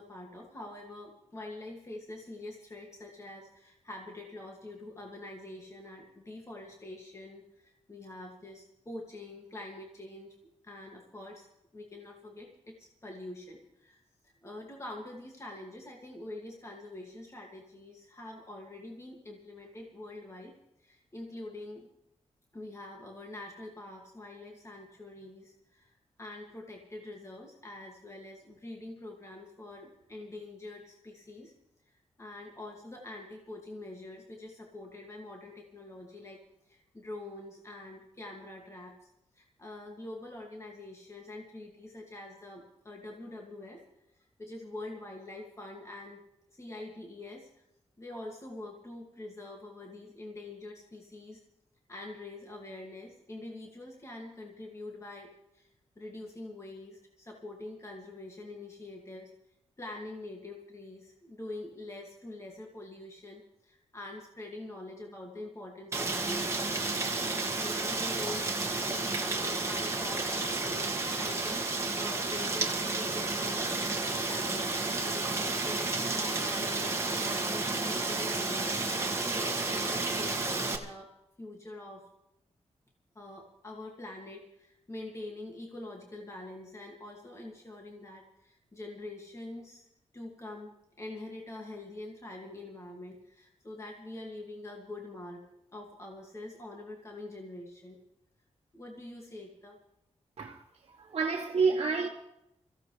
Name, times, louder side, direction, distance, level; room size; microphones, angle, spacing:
voice 1, 0.0-10.4 10.6-11.5 11.7-21.9 22.5-31.5 31.9-43.8 44.1-46.2 46.5-47.6 48.0-51.4 51.9-59.3 59.8-66.6 67.5-68.5 68.9-81.1 81.4-82.1 83.1-89.9 90.1-95.4 95.7-98.0 98.7-99.8, left 2 dB, 25° left, 2.3 m, -45 dB
Rain, 65.9-80.8, right 3 dB, 25° right, 1.9 m, -31 dB
voice 2, 100.4-102.1, right 4 dB, 60° right, 1.5 m, -29 dB
23.5 x 15.5 x 3.3 m
wide cardioid pair, 120°, 11 cm